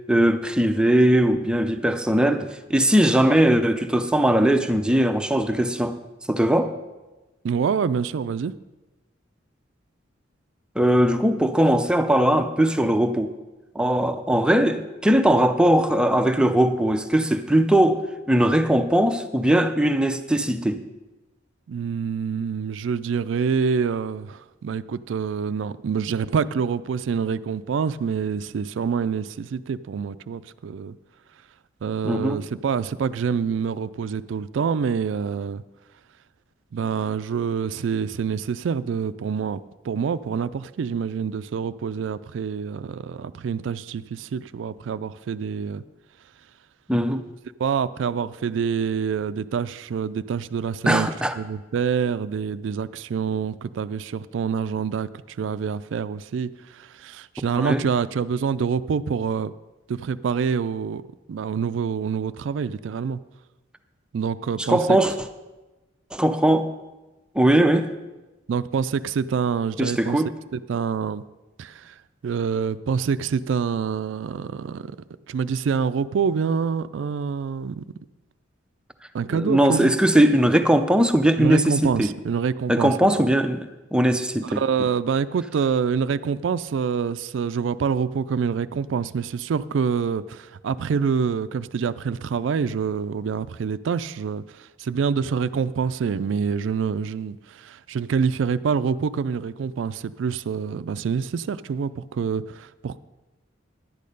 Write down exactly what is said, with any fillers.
euh, privée ou bien vie personnelle. Et si jamais euh, tu te sens mal à l'aise, tu me dis, on change de question. Ça te va? Ouais, ouais, bien sûr, vas-y. Euh, du coup, pour commencer, on parlera un peu sur le repos. En, en vrai, quel est ton rapport euh, avec le repos? Est-ce que c'est plutôt une récompense ou bien une nécessité? Hmm, je dirais, euh, bah écoute, euh, non, Bah, je dirais pas que le repos c'est une récompense, mais c'est sûrement une nécessité pour moi, tu vois, parce que euh, Mhm. c'est pas, c'est pas que j'aime me reposer tout le temps, mais euh, ben je, c'est, c'est nécessaire de, pour moi, pour moi, pour n'importe qui, j'imagine, de se reposer après, euh, après une tâche difficile, tu vois, après avoir fait des, euh, je Mhm. sais pas, après avoir fait des, euh, des tâches, euh, des tâches de la semaine que tu devais faire, des, des actions que tu avais sur ton agenda que tu avais à faire aussi. Généralement, tu Ouais. as, tu as besoin de repos pour euh, te préparer au, bah, au nouveau, au nouveau travail, littéralement. Donc, euh, Je penser, comprends, je je comprends. Oui, oui, donc, penser que c'est un, je oui, je dirais penser t'écoute. que c'est un, euh, penser que c'est un, tu m'as dit c'est un repos ou bien un, un Euh, cadeau, Non, tu c'est- dis? est-ce que c'est une récompense ou bien Une une récompense, nécessité? une récompense. Récompense ou bien une, ou nécessité? Euh, ben écoute, euh, une récompense, euh, ça- je vois pas le repos comme une récompense, mais c'est sûr que après le, comme je t'ai dit, après le travail, je, ou bien après les tâches, je- c'est bien de se récompenser, mais je ne, je, ne je ne qualifierais pas le repos comme une récompense. C'est plus, euh, ben, c'est nécessaire, tu vois, pour que, pour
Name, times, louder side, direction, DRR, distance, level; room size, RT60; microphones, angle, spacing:
voice 1, 0.1-6.0 6.3-6.7 10.8-13.3 13.7-20.8 32.0-32.4 46.9-47.2 50.9-51.4 57.6-57.9 64.6-65.1 66.1-66.7 67.3-67.9 69.8-70.3 79.3-82.1 82.7-84.6, right 1 dB, 5° right, 8 dB, 0.5 m, -20 dB
voice 2, 7.4-8.5 21.7-30.9 31.8-35.6 36.7-45.8 47.6-51.1 51.4-59.5 59.9-61.0 61.3-63.2 64.1-65.0 68.5-70.2 70.5-71.2 71.6-71.9 72.2-74.9 75.3-77.8 79.1-79.9 81.4-83.2 84.5-103.0, right 6 dB, 70° right, 15 dB, 0.3 m, -26 dB
11.0 x 8.5 x 5.3 m, 1.1 s
head